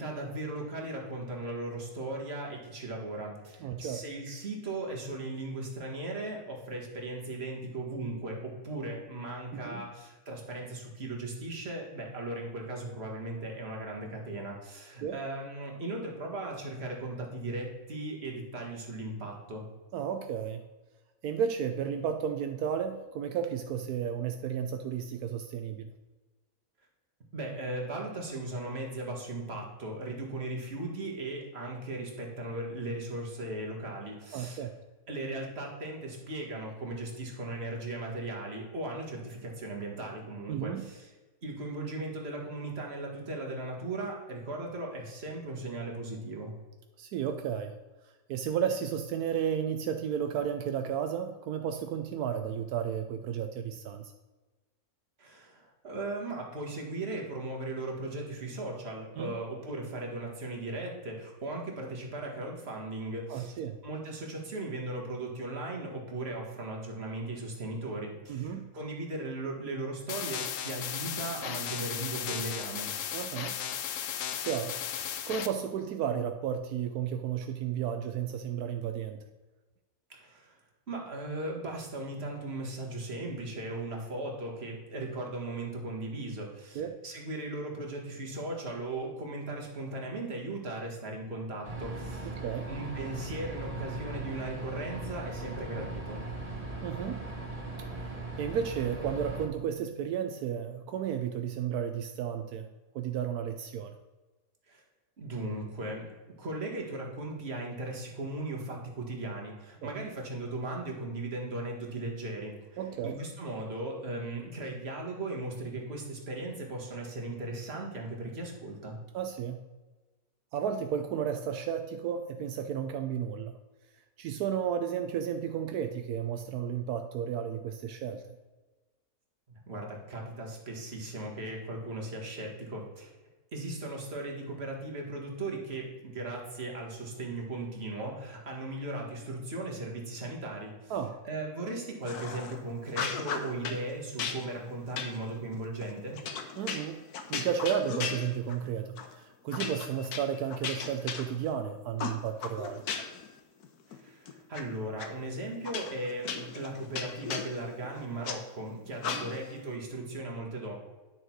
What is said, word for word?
davvero locali raccontano la loro storia e chi ci lavora. Oh, certo. Se il sito è solo in lingue straniere, offre esperienze identiche ovunque, oppure manca mm-hmm. trasparenza su chi lo gestisce, beh, allora in quel caso probabilmente è una grande catena. Yeah. Um, inoltre prova a cercare contatti diretti e dettagli sull'impatto. Ah, ok. E invece per l'impatto ambientale, come capisco se è un'esperienza turistica sostenibile? Beh, eh, valuta se usano mezzi a basso impatto, riducono i rifiuti e anche rispettano le risorse locali. Okay. Le realtà attente spiegano come gestiscono energie e materiali o hanno certificazioni ambientali comunque. Mm-hmm. Il coinvolgimento della comunità nella tutela della natura, ricordatelo, è sempre un segnale positivo. Sì, ok. E se volessi sostenere iniziative locali anche da casa, come posso continuare ad aiutare quei progetti a distanza? Uh, ma puoi seguire e promuovere i loro progetti sui social, mm. uh, oppure fare donazioni dirette o anche partecipare a crowdfunding. Ah, sì. Molte associazioni vendono prodotti online oppure offrono aggiornamenti ai sostenitori. Mm-hmm. Condividere le, lo- le loro storie ti aiuta a mantenere vivo quel legame. Okay. Chiaro. Come posso coltivare i rapporti con chi ho conosciuto in viaggio senza sembrare invadente? Ma eh, basta ogni tanto un messaggio semplice o una foto che ricorda un momento condiviso. Sì. Seguire i loro progetti sui social o commentare spontaneamente aiuta a restare in contatto. Okay. Un pensiero in occasione di una ricorrenza è sempre gradito. Mhm. E invece quando racconto queste esperienze, come evito di sembrare distante o di dare una lezione? Dunque, collega i tuoi racconti a interessi comuni o fatti quotidiani, magari facendo domande o condividendo aneddoti leggeri. In Ok. questo modo ehm, crei dialogo e mostri che queste esperienze possono essere interessanti anche per chi ascolta. Ah sì? A volte qualcuno resta scettico e pensa che non cambi nulla. Ci sono ad esempio esempi concreti che mostrano l'impatto reale di queste scelte? Guarda, capita spessissimo che qualcuno sia scettico. Esistono storie di cooperative e produttori che, grazie al sostegno continuo, hanno migliorato istruzione e servizi sanitari. Ah, Eh, vorresti qualche esempio concreto o idee su come raccontarli in modo coinvolgente? mhm. Mi piacerebbe qualche esempio concreto, così posso mostrare che anche le scelte quotidiane hanno un impatto reale. Allora, un esempio è la cooperativa dell'Argan in Marocco, che ha dato reddito e istruzione a molte donne.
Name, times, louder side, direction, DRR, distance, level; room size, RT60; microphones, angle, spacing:
voice 1, 0.0-19.7 27.3-34.7 35.1-41.1 41.4-46.5 55.2-72.9 80.1-80.6 80.9-92.3 92.7-96.2 104.7-104.8 105.2-106.1 106.4-119.0 129.5-133.1 133.5-140.9 141.2-146.2 153.9-160.7, right 2 dB, 45° right, 0 dB, 2.0 m, -37 dB
voice 2, 3.6-4.0 9.6-9.9 15.0-15.2 19.9-20.6 21.2-25.9 34.3-34.8 40.5-40.9 47.0-47.8 48.3-54.1 59.2-59.4 63.3-63.8 68.3-68.7 73.1-73.6 74.4-74.9 75.3-79.3 86.7-87.0 92.2-92.7 96.8-97.3 97.8-97.9 98.4-102.7 102.9-104.0 109.8-109.9 112.8-113.2 119.1-119.6 120.5-123.5 124.2-128.3 140.9-141.2 146.6-147.0 147.3-152.8 159.1-159.3, right 8 dB, 80° right, 7 dB, 1.1 m, -33 dB
sound 1, 70.1-75.5, left 9 dB, 65° left, 1.0 m, -35 dB
sound 2, 91.6-99.5, right 2 dB, 25° right, 1.7 m, -39 dB
sound 3, 142.0-142.6 142.9-143.8 144.2-148.6 149.0-149.1 149.5-151.6 152.0-153.3 153.6-154.6 155.0-155.1 155.6-158.4 159.0-159.5, left 6 dB, 85° left, 1.5 m, -37 dB
10.5 x 6.5 x 4.6 m, 1.2 s
omnidirectional pair, 1.6 m